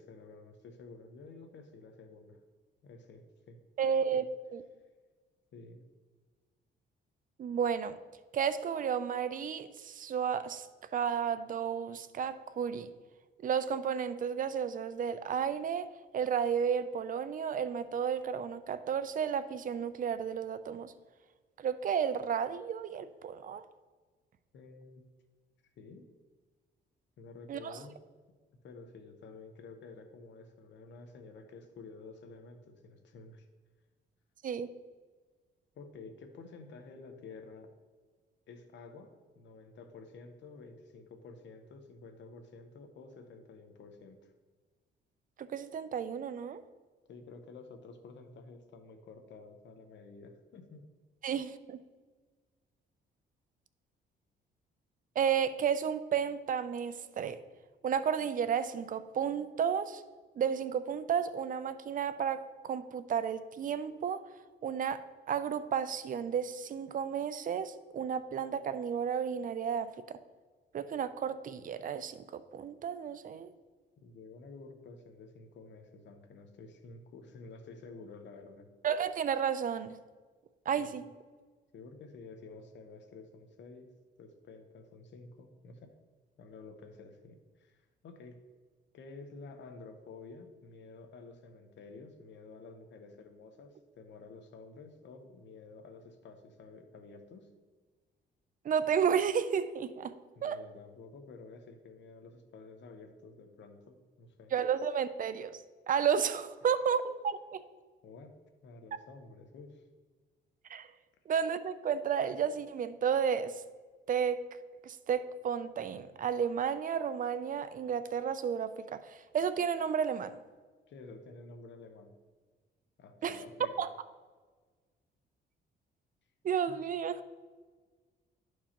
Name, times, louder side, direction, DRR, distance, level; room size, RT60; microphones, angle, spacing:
voice 1, 0.0-2.4 2.8-3.6 4.1-4.2 5.5-5.8 24.5-25.0 25.8-26.1 27.2-27.9 28.6-33.5 35.7-37.7 38.5-44.3 47.1-50.8 74.0-78.7 80.8-81.0 81.7-83.9 84.2-85.9 86.4-88.4 88.9-97.5 100.4-104.5 108.0-108.3 108.6-109.8 120.9-122.1 123.0-123.7 126.7-126.8, left 3 dB, 65° left, 6 dB, 1.0 m, -51 dB
voice 2, 3.8-4.2 4.5-4.6 7.4-8.0 8.3-10.7 10.9-12.9 13.4-15.9 16.1-20.9 21.6-23.6 27.5-27.8 34.4-34.7 45.4-46.6 51.2-51.8 55.2-57.4 57.8-60.0 60.4-64.3 64.6-65.0 65.3-70.2 70.7-73.5 78.8-80.0 80.7-81.0 98.6-100.1 100.4-100.6 104.5-107.6 110.7-110.9 111.3-113.6 114.1-114.4 114.8-120.3 123.2-123.4 123.8-123.9 126.4-127.2, right 7 dB, 45° right, 13 dB, 0.4 m, -32 dB
11.0 x 4.6 x 2.9 m, 1.4 s
cardioid pair, 90°, 20 cm